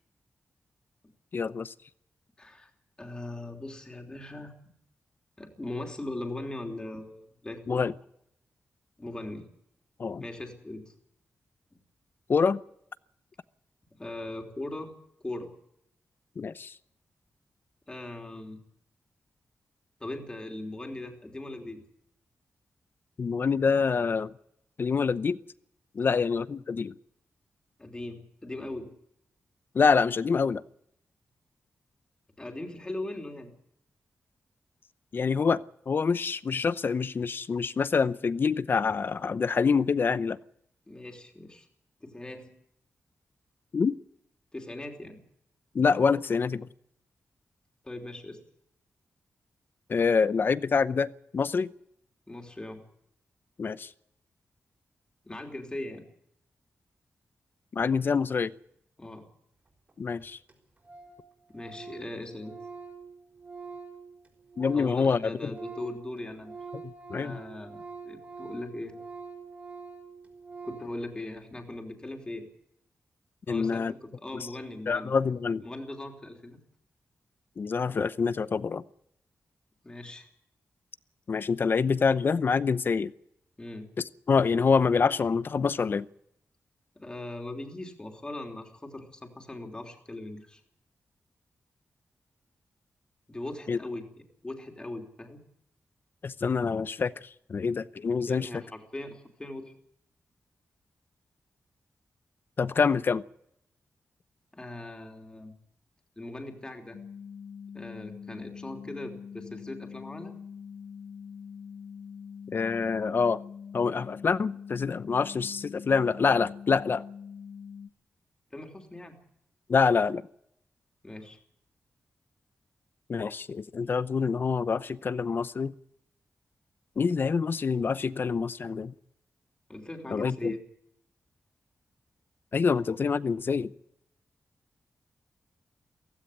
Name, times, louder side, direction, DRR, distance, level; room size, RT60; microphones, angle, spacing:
voice 1, 1.3-1.7 7.7-7.9 10.0-10.2 12.3-12.6 16.4-16.7 23.2-24.3 24.8-25.4 25.9-26.9 29.7-30.6 35.1-40.4 43.7-44.0 45.7-46.7 49.9-51.1 51.3-51.7 53.6-53.9 57.7-58.5 60.0-60.4 64.6-65.5 66.8-67.4 73.5-73.9 74.9-75.6 77.6-78.8 81.3-83.1 84.3-86.1 93.7-93.8 96.2-97.1 97.5-98.5 102.6-103.2 112.5-113.4 113.7-117.0 119.7-120.3 123.1-125.7 127.0-128.9 130.1-130.5 132.5-133.7, left 5 dB, 45° left, 16 dB, 0.7 m, -26 dB
voice 2, 2.4-2.7 3.0-4.5 5.4-7.8 9.0-9.4 10.2-10.9 11.7-11.8 14.0-14.9 15.2-15.5 17.9-18.6 20.0-21.8 26.0-26.3 27.8-28.9 32.4-33.5 40.9-41.7 42.0-42.5 44.5-45.2 47.8-48.4 52.3-52.8 55.2-56.0 59.0-59.3 61.5-62.5 64.7-66.6 67.1-69.0 70.6-72.5 73.5-75.1 75.6-76.6 79.8-80.3 83.6-83.9 86.9-90.6 93.3-95.4 98.3-99.7 104.5-105.5 106.2-107.0 107.7-110.4 118.5-119.2 121.0-121.4 129.7-130.6, left 2 dB, 20° left, 4 dB, 3.2 m, -40 dB
Organ, 59.9-60.0 60.2-60.3 60.5-60.6 60.8-61.2 61.5-65.1 65.4-71.0, right 5 dB, 30° right, 5.1 m, -44 dB
sound 1, 106.9-117.9, left 7 dB, 85° left, 0.8 m, -44 dB
16.5 x 16.0 x 10.0 m, 0.74 s
wide cardioid pair, 140°, 5 cm